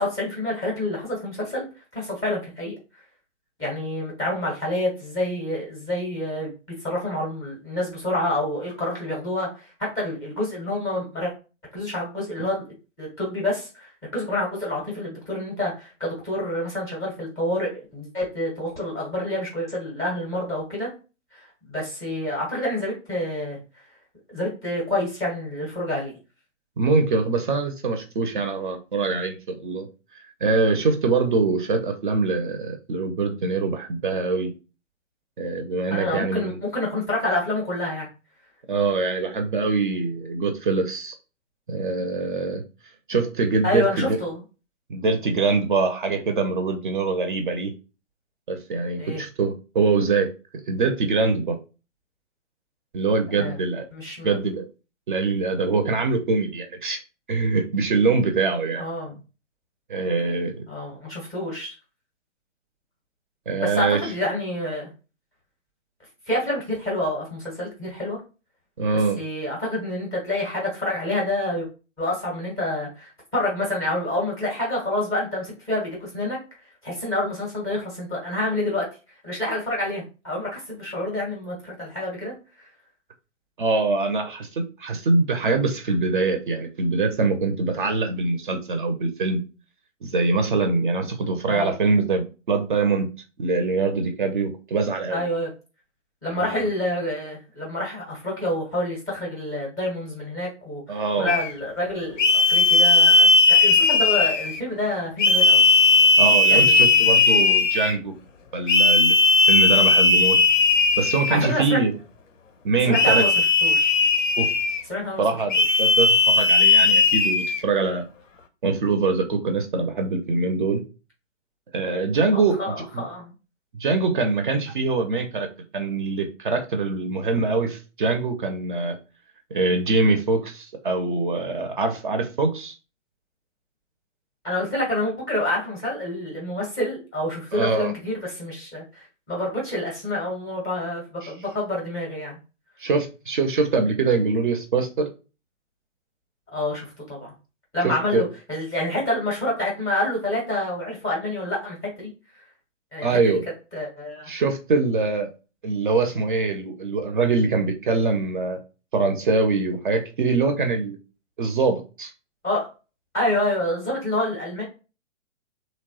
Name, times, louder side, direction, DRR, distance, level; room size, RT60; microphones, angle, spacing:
voice 1, 0.0-1.6 1.9-2.7 3.6-6.5 6.8-9.7 9.9-11.3 11.7-12.6 13.0-20.9 21.3-23.6 24.3-26.2 35.9-38.1 43.6-44.4 49.0-49.2 53.4-53.5 53.9-54.3 58.8-59.2 60.7-61.7 63.6-64.9 66.3-68.2 69.2-71.7 72.0-76.4 76.8-78.9 79.2-82.3 91.5-91.7 95.1-95.5 96.2-105.7 106.5-106.9 111.3-111.8 112.9-114.0 114.9-115.2 115.7-115.8 122.3-123.3 134.4-142.4 146.5-147.3 147.7-152.1 152.9-153.2 153.7-154.3 162.4-162.7 163.1-164.6, left 1 dB, 10° left, -3 dB, 0.5 m, -28 dB
voice 2, 26.8-29.9 30.4-34.5 35.4-36.6 38.7-41.2 41.7-42.6 43.1-44.2 44.9-47.7 48.5-50.3 50.7-51.6 52.9-53.8 54.2-54.7 55.1-57.0 57.3-58.8 59.9-60.6 63.5-64.1 68.8-69.2 83.6-89.4 90.0-93.1 93.4-95.3 96.4-96.6 100.9-101.3 106.2-108.1 108.5-109.1 109.4-110.4 111.0-111.9 112.6-113.2 114.4-114.5 115.2-118.0 118.6-120.8 121.7-123.0 123.7-125.5 125.7-129.0 129.5-132.8 137.5-137.9 141.2-141.3 142.8-145.1 147.8-148.2 153.0-153.4 154.3-155.3 155.6-158.6 158.9-161.0 161.4-162.1, right 3 dB, 45° right, 6 dB, 0.4 m, -23 dB
sound 1, 101.3-101.5 102.2-104.6 105.2-107.9 108.7-111.5 112.9-114.8 115.5-117.6, left 3 dB, 80° left, 0.6 m, -17 dB
2.9 x 2.0 x 2.7 m, 0.32 s
figure-of-eight pair, 120°, 37 cm